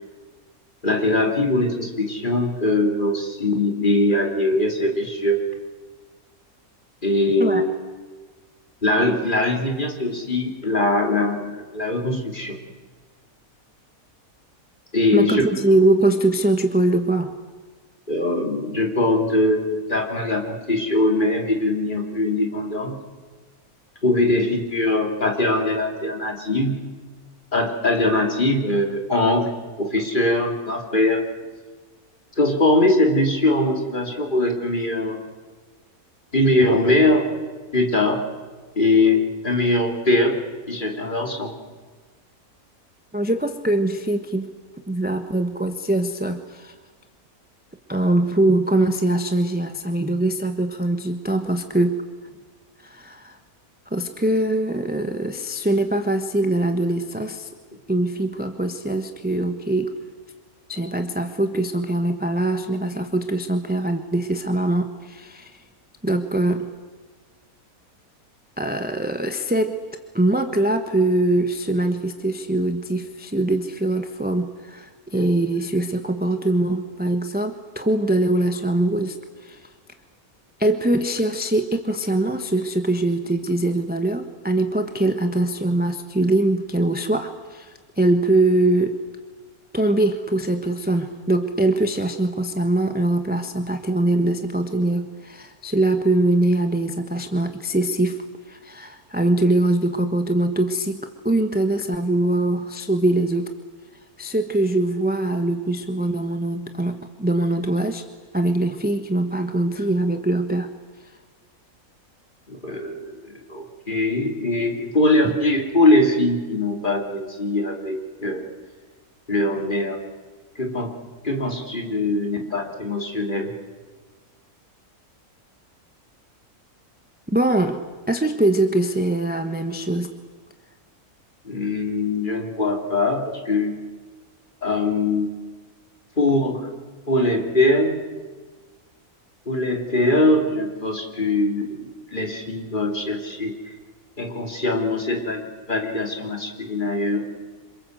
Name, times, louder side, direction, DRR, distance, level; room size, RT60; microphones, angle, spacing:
voice 1, 0.8-5.4 7.0-7.7 8.8-12.6 14.9-15.4 18.1-23.0 24.0-26.8 27.5-29.5 29.8-31.2 32.4-35.2 36.3-37.3 37.7-38.2 38.7-40.4 40.7-41.5 112.5-118.4 119.3-120.0 120.5-121.0 121.2-123.5 131.4-133.8 134.6-135.3 136.2-136.7 137.1-138.0 139.5-143.7 144.2-147.2, left 2 dB, 35° left, 3 dB, 3.1 m, -21 dB
voice 2, 15.1-17.4 43.1-44.5 44.9-46.7 47.9-52.0 52.8-53.4 53.9-57.5 57.9-59.9 60.7-65.6 66.0-66.7 68.6-69.8 70.1-79.7 80.6-89.0 89.7-103.5 104.2-108.1 108.3-110.7 115.2-115.3 127.3-130.1, right 2 dB, 5° right, 6 dB, 1.1 m, -22 dB
27.0 x 25.5 x 7.9 m, 1.4 s
omnidirectional pair, 1.6 m